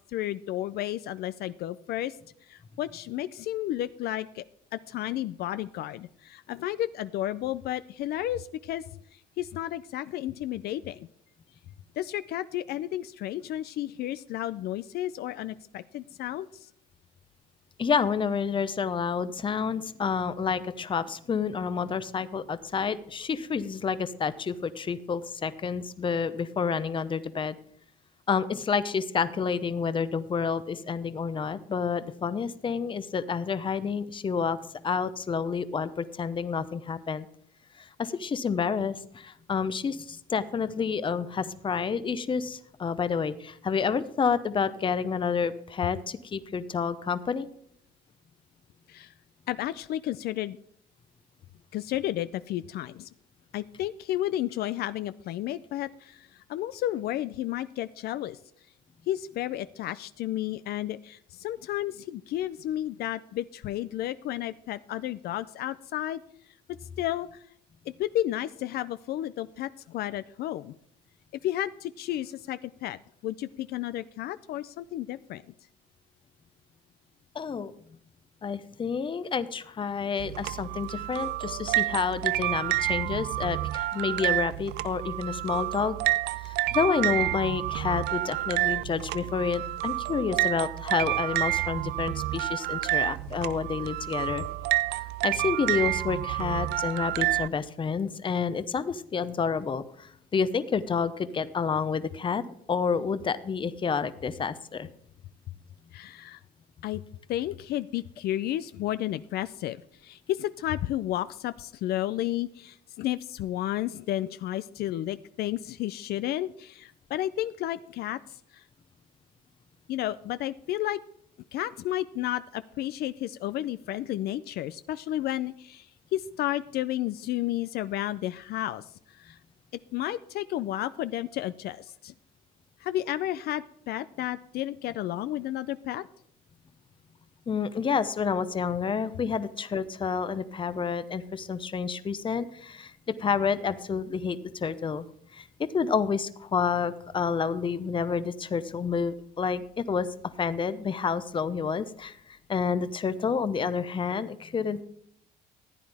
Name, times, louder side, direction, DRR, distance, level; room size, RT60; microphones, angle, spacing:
voice 1, 0.1-2.2 2.5-4.4 4.7-8.8 9.4-11.1 12.0-16.7 48.9-49.1 49.5-50.6 51.7-53.1 53.5-58.4 59.1-66.2 67.0-67.3 67.9-70.7 71.4-75.4 105.9-106.4 106.8-107.0 107.3-109.8 110.0-118.6 119.9-121.0 121.5-129.4 129.9-132.1 132.8-136.1, left 13 dB, 70° left, 14 dB, 0.5 m, -32 dB
voice 2, 17.8-27.5 28.3-34.6 34.8-37.3 37.8-47.5 77.3-77.7 78.4-86.0 86.4-94.4 94.9-102.4 102.7-104.9 137.5-142.9 143.2-145.1 145.3-150.1 150.4-154.8, left 6 dB, 30° left, 14 dB, 0.8 m, -29 dB
sound 1, 80.2-97.5, right 17 dB, 80° right, 0.4 m, -29 dB
14.5 x 9.5 x 3.5 m, 0.69 s
cardioid pair, 110°, 17 cm